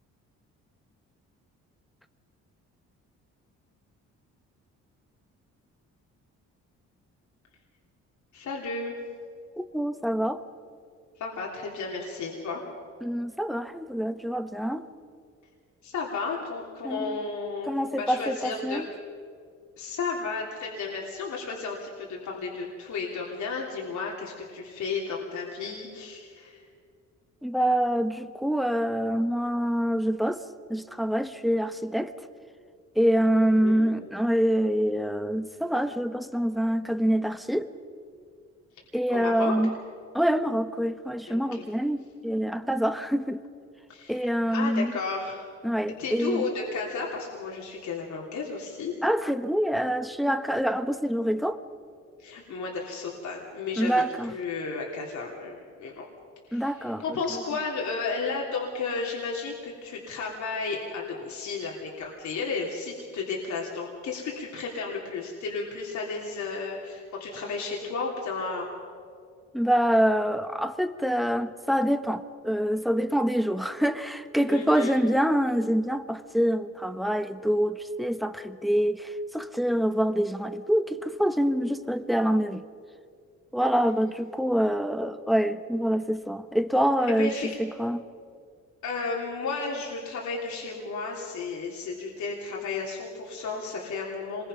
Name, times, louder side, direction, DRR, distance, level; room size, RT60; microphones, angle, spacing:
voice 1, 8.3-9.0 11.2-12.6 15.8-17.7 18.0-18.8 19.8-26.7 33.5-34.1 39.1-39.6 41.3-41.7 43.9-45.5 46.0-48.9 52.2-56.1 56.5-68.7 74.5-74.9 87.1-87.6 88.8-94.5, left 4 dB, 70° left, -2 dB, 3.2 m, -33 dB
voice 2, 9.6-10.4 13.0-14.9 16.8-17.2 17.7-18.9 27.4-30.4 30.7-32.1 33.0-37.7 38.9-39.7 40.1-43.4 44.1-44.9 45.6-46.5 49.0-51.6 53.8-54.3 56.5-57.0 69.5-82.6 83.5-87.3 87.6-88.0, equal, ahead, 10 dB, 1.1 m, -26 dB
26.5 x 21.5 x 5.6 m, 2.2 s
cardioid pair, 90°, 30 cm